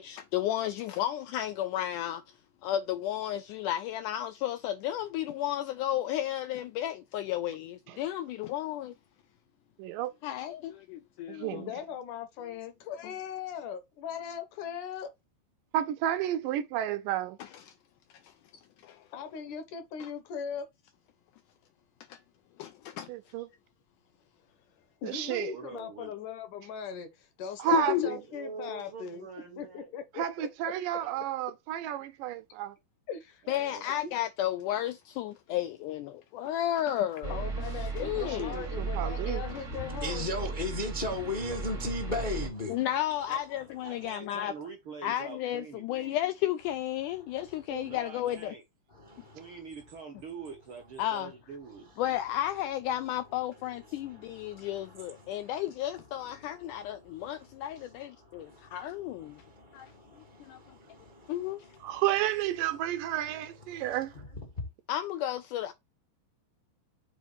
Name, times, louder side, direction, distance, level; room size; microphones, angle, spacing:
voice 1, 0.0-2.4 2.6-8.9 10.2-11.7 17.4-17.6 18.2-18.3 18.8-19.1 20.0-20.1 22.1-22.2 22.6-23.1 27.7-28.1 33.5-37.4 38.0-38.6 42.7-44.5 45.0-48.5 51.0-51.3 52.0-59.4 59.7-59.9 60.4-60.6 61.3-61.7 64.9-65.7, left 12 dB, 85° left, 1.8 m, -33 dB
voice 2, 9.8-10.1 11.3-11.7 15.7-17.4 23.1-23.5 25.0-25.5 27.6-28.2 30.2-32.8 38.2-39.4 47.7-47.8 61.8-64.1, right 11 dB, 80° right, 2.2 m, -31 dB
voice 3, 11.5-15.1 19.1-20.7 25.0-29.3 29.6-30.5 33.1-33.4 34.0-34.1 37.3-40.3, left 7 dB, 70° left, 2.4 m, -39 dB
voice 4, 25.5-26.1 27.6-30.0 31.0-31.2 33.4-33.8 43.3-43.4 43.8-46.3 47.8-48.6 49.3-51.8 57.8-57.9, right 5 dB, 60° right, 1.4 m, -45 dB
sound 1, 37.2-42.5, right 4 dB, 45° right, 1.0 m, -36 dB
voice 5, 40.0-42.8 43.1-43.4 47.2-48.0 48.9-49.6 51.6-51.7 53.9-55.6 56.0-56.1 56.4-62.0 63.7-64.3 64.6-64.7, left 2 dB, 50° left, 0.5 m, -39 dB
7.0 x 4.2 x 4.1 m
omnidirectional pair, 4.1 m